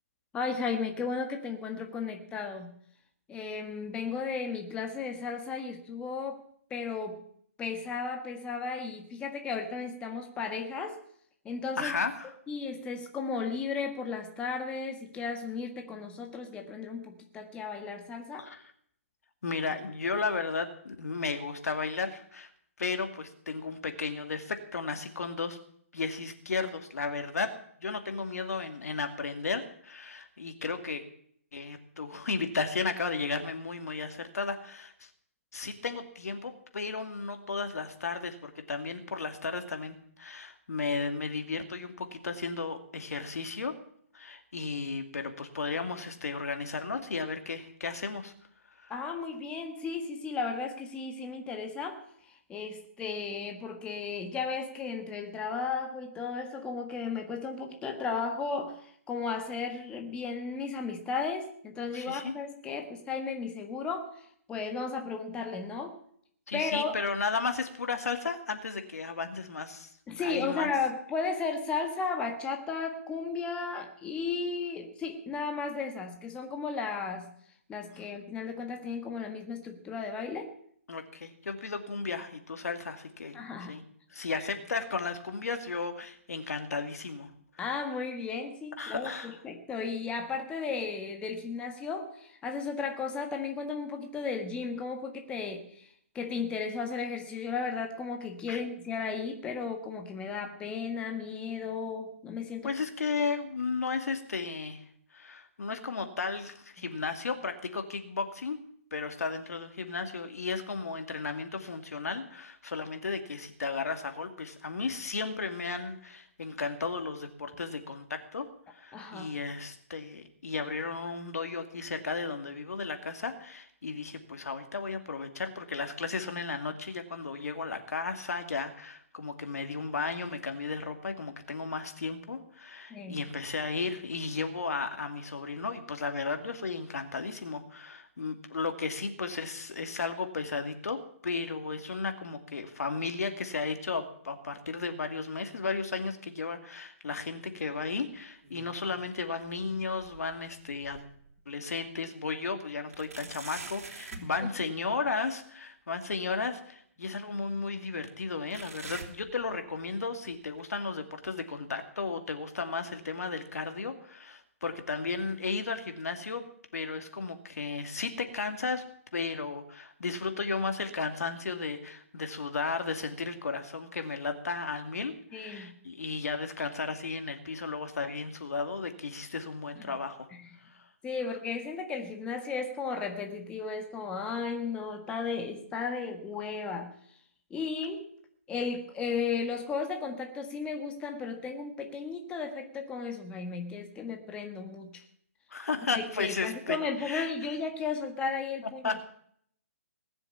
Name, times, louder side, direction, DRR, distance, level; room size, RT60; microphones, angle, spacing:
voice 1, 0.3-2.7 3.3-6.4 6.7-7.2 7.6-11.0 11.4-11.9 12.5-18.5 48.9-66.0 66.5-66.9 70.1-77.3 77.7-80.5 83.3-83.8 84.4-84.5 87.6-95.9 96.1-102.7 118.9-119.3 132.9-133.2 154.2-154.3 175.3-175.7 179.8-179.9 181.0-186.9 187.5-188.1 188.5-195.0 195.9-199.0, left 5 dB, 15° left, 3 dB, 1.6 m, -35 dB
voice 2, 11.8-12.3 18.4-18.6 19.4-22.5 22.8-25.6 25.9-27.5 27.8-31.0 31.5-35.1 35.5-43.7 44.1-48.3 48.7-48.9 61.9-62.3 66.5-69.9 70.2-70.7 80.9-83.4 83.7-83.8 84.1-87.3 88.8-89.3 98.5-98.6 102.6-104.8 105.1-108.6 108.9-141.0 141.2-151.0 151.5-166.4 166.7-168.8 169.1-180.3 180.6-180.9 195.5-197.3 198.8-199.1, left 4 dB, 80° left, 6 dB, 2.5 m, -34 dB
sound 1, 148.1-149.1 149.4-151.3 151.8-151.9 152.9-154.3 156.0-156.1 157.0-157.1 158.5-159.9 160.2-160.6 161.3-161.4 162.2-162.3, right 4 dB, 70° right, 3.6 m, -46 dB
19.5 x 7.1 x 8.7 m, 0.63 s
hypercardioid pair, 150°, 8 cm